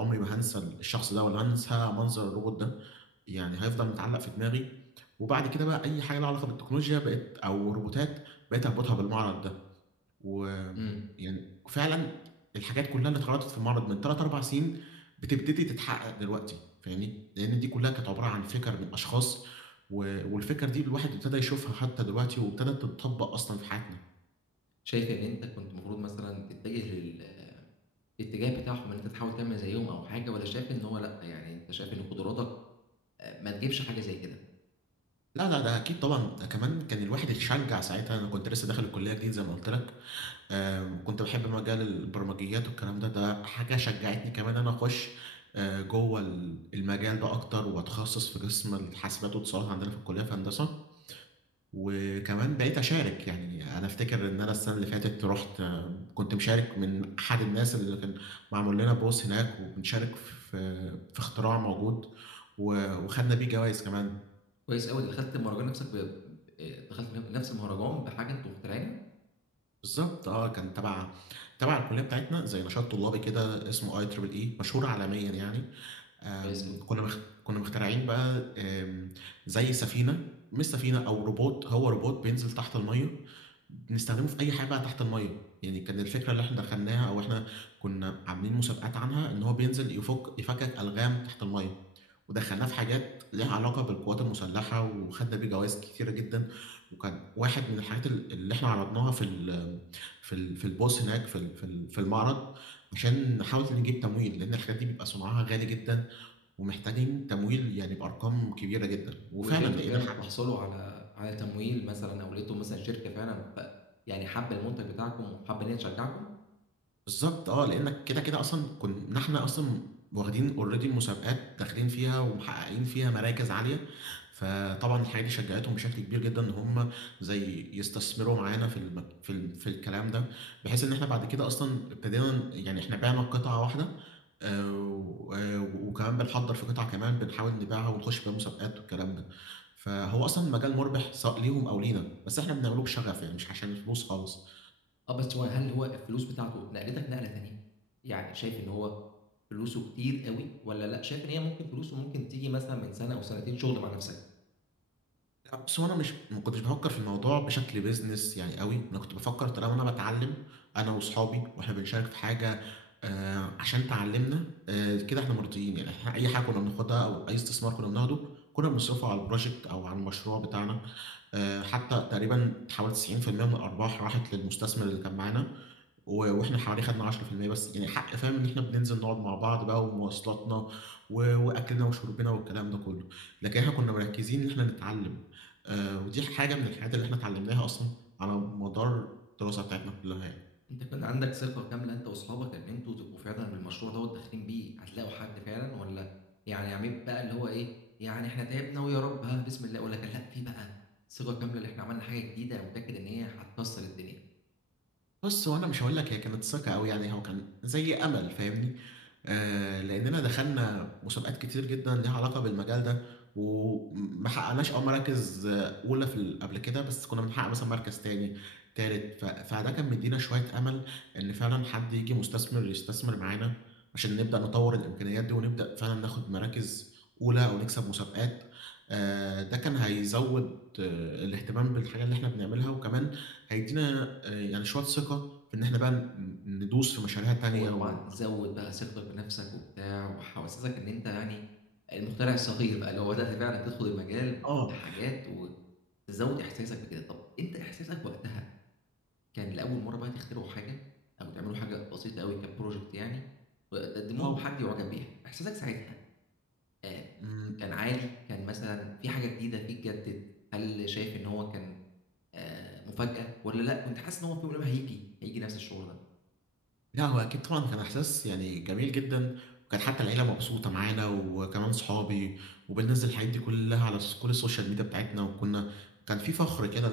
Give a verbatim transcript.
عمري ما هانسى الشخص ده ولا هانسى منظر الروبوت ده، يعني هيفضل متعلّق في دماغي، وبعد كده بقى أي حاجة ليها علاقة بالتكنولوجيا بقيت أو روبوتات بقيت أربطها بالمعرض ده، إمم. ويعني فعلًا الحاجات كلّها اللي اتعرضت في المعرض من تلات، أربع سنين بتبتدي تتحقق دلوقتي فاهمني؟ لإن دي كلّها كانت عبارة عن فِكَر من أشخاص و والفِكَر دي الواحد ابتدى يشوفها حتى دلوقتي وابتدت تتطبّق أصلًا في حياتنا. شايف إن أنت كنت المفروض مثلًا تتجه لل الاتجاه بتاعهم إن أنت تحاول تعمل زيّهم أو حاجة، والّا شايف إن هو لأ، يعني أنت شايف إن قدراتك آآ ما تجيبش حاجة زي كده؟ لا، لا، ده أكيد طبعًا، ده كمان كان الواحد اتشجّع ساعتها، أنا كنت لسه داخل الكلية جديد زي ما قُلت لك، آآ كنت باحب مجال البرمجيات والكلام ده، ده حاجة شجّعتني كمان إن أنا أخُش آآ جوّه ال المجال ده أكتر وأتخصص في قسم الحاسبات واتصالات عندنا في الكلية في هندسة، وكمان بقيت أشارك، يعني أنا أفتكر إن أنا السنة اللي فاتت رُحت كنت مشارك من أحد الناس اللي كان معمول لنا بوث هناك وبنشارك في في اختراع موجود و وخدنا بيه جوايز كمان. كويس أوي، دخلت المهرجان نفسك ب آآ دخلت ن نفس المهرجان بحاجة أنتم مخترعينها؟ بالضبط آه، كان تبع تبع الكلية بتاعتنا زي نشاط طلابي كده اسمه آي تريبل إي مشهور عالميًا يعني، كويس آمم أوي. كنا مخ كنا مخترعين بقى آمم زي سفينة مش سفينة أو روبوت، هو روبوت بينزل تحت المَيّة، بنستخدمه في أي حاجة بقى تحت المَيّة، يعني كان الفكرة اللي إحنا دخلناها أو إحنا كنا عاملين مسابقات عنها إن هو بينزل يفُك يفكّك ألغام تحت المَيّة، ودخلناه في حاجات ليها علاقة بالقوات المسلحة وخدنا بيه جوايز كتيرة جدًا، وكان واحد من الحاجات ال اللي إحنا عرضناها في ال في ال في البوث هناك في ال في ال في المعرض عشان نحاول نجيب تمويل، لإن الحاجات دي بيبقى صنعها غالي جدًا ومحتاجين تمويل يعني بأرقام كبيرة جدًا، وفعلًا وقدرتوا لقينا فعلًا حد. تحصلوا على على تمويل مثلًا، أو لقيتوا مثلًا شركة فعلًا ف يعني حابة المنتج بتاعكم وحابة إن هي تشجعكم؟ بالضبط آه، لإنك كده، كده أصلًا كنا إحنا أصلًا واخدين already مسابقات داخلين فيها ومحققين فيها مراكز عالية، فطبعًا الحاجة دي شجعتهم بشكل كبير جدًا إن هم زي يستثمروا معانا في الم في ال في الكلام ده، بحيث إن إحنا بعد كده أصلًا ابتدينا ن يعني إحنا بِعنا قطعة واحدة آآ و وكمان بنحضّر في قطعة كمان بنحاول نبيعها ونخش بيها مسابقات والكلام ده، فهو أصلًا مجال مُربح سواء ليهم أو لينا، بس إحنا بنعمله بشغف يعني مش عشان الفلوس خالص. آه، بس هو هل هو الفلوس بتاعته نقلتك نقلة تانية؟ يعني شايف إن هو فلوسه كتير أوي، والّا لأ شايف إن هي ممكن فلوسه ممكن تيجي مثلًا من سنة أو سنتين شغل مع نفسك؟ لأ بُص، هو أنا مش ما كنتش بافكّر في الموضوع بشكل business يعني أوي، أنا كنت بافكّر طالما أنا باتعلّم أنا وصحابي وإحنا بنشارك في حاجة آآ عشان اتعلّمنا آآ كده إحنا مرضيين، يعني إحنا أي حاجة كُنّا بناخدها أو أي استثمار كُنّا بناخده كُنّا بنصرفه على الproject أو على المشروع بتاعنا، آآ حتى تقريبًا حوالي تسعين في المية من الأرباح راحت للمستثمر اللي كان معانا، و وإحنا حوالي خدنا عشرة في المية بس، يعني حق فاهم إن إحنا بننزل نقعد مع بعض بقى ومواصلاتنا و وأكلنا وشربنا والكلام ده كُلّه، لكن إحنا كُنّا مركّزين إن إحنا نتعلّم، آآ ودي حاجة من الحاجات اللي إحنا اتعلّمناها أصلًا على مدار الدراسة بتاعتنا كلّها يعني. أنت كان عندك ثقة كاملة أنت وأصحابك إن أنتم تبقوا فعلًا بالمشروع دوّة داخلين بيه هتلاقوا حد فعلًا، والّا يعني عميل بقى اللي هو إيه، يعني إحنا تعبنا ويا رب ها بسم الله، والّا كان لأ في بقى ثقة كاملة اللي إحنا عملنا حاجة جديدة أنا متأكد إن هي هتكسر الدنيا؟ بُص، هو أنا مش هاقول لك هي كانت ثقة أوي يعني، هو كان زي أمل فاهمني، آآ لإننا دخلنا مسابقات كتير جدًا ليها علاقة بالمجال ده، وما حققناش آه مراكز آه، أولى في ال قبل كده، بس كنا بنحقق مثلًا مركز تاني، تالت، ف فده كان مدّينا شوية أمل إن فعلًا حد ييجي مستثمر يستثمر معانا عشان نبدأ نطوّر الإمكانيات دي، ونبدأ فعلًا ناخد مراكز أولى أو نكسب مسابقات، آآ ده كان هيزوّد آه، الاهتمام بالحاجة اللي إحنا بنعملها، وكمان هيدّينا آآ يعني شوية ثقة في إن إحنا بقى ن ندوس في مشاريع هو تانية و طبعًا زوّد بقى ثقتك بنفسك وبتاع، وحوّسِسك إن أنت يعني المخترع الصغير بقى، اللي هو بدأت فعلًا تدخل المجال آه. بحاجات وتزوّد إحساسك بكده. طب أنت إحساسك وقتها كان لأول مرّة بقى تخترعوا حاجة أو تعملوا حاجة بسيطة أوي كproject يعني وتقدموها آه. وحد يُعجب بيها، إحساسك ساعتها آآ إمم. كان عالي، كان مثلًا في حاجة جديدة فيه اتجدد، هل شايف إن هو كان آآ مفاجأة، والّا لأ كنت حاسس إن هو في يوم من الأيام هييجي، هييجي نفس الشغل ده؟ لأ، هو أكيد طبعًا كان إحساس يعني جميل جدًا، وكانت حتى العيلة مبسوطة معانا وكمان صحابي، وبننزّل الحاجات دي كلّها على الس كل السوشيال ميديا بتاعتنا، وكنا كان في فخر كده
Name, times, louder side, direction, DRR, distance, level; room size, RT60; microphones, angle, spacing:
voice 1, 0.0-4.6 5.2-9.5 10.2-10.9 11.2-11.4 11.6-12.1 12.5-17.1 17.4-24.0 35.3-50.7 51.1-51.2 51.7-64.1 69.8-77.2 77.5-80.2 80.5-85.3 85.6-91.7 92.3-93.0 93.3-106.3 106.6-110.1 117.1-119.8 120.1-144.7 155.7-168.2 168.5-175.7 176.1-187.9 188.2-189.1 189.4-190.3 205.2-223.5 223.9-226.8 227.2-235.2 235.5-238.0 244.4-245.0 254.2-254.4 257.2-257.5 266.9-276.9, right 2 dB, 80° right, 9 dB, 0.6 m, -31 dB
voice 2, 24.9-27.6 28.3-32.5 33.2-34.4 64.7-68.9 76.4-76.8 109.4-113.7 114.1-116.3 145.1-147.5 148.0-148.9 149.5-154.1 190.7-196.0 196.5-197.7 198.0-200.7 201.1-204.2 237.5-241.4 241.9-245.5 246.1-247.0 247.4-248.4 249.3-250.8 251.2-253.2 253.7-255.9 256.8-257.0 257.6-260.1 260.5-261.7 262.3-266.0, left 2 dB, 65° left, 5 dB, 0.8 m, -36 dB
6.1 x 4.4 x 5.6 m, 0.88 s
head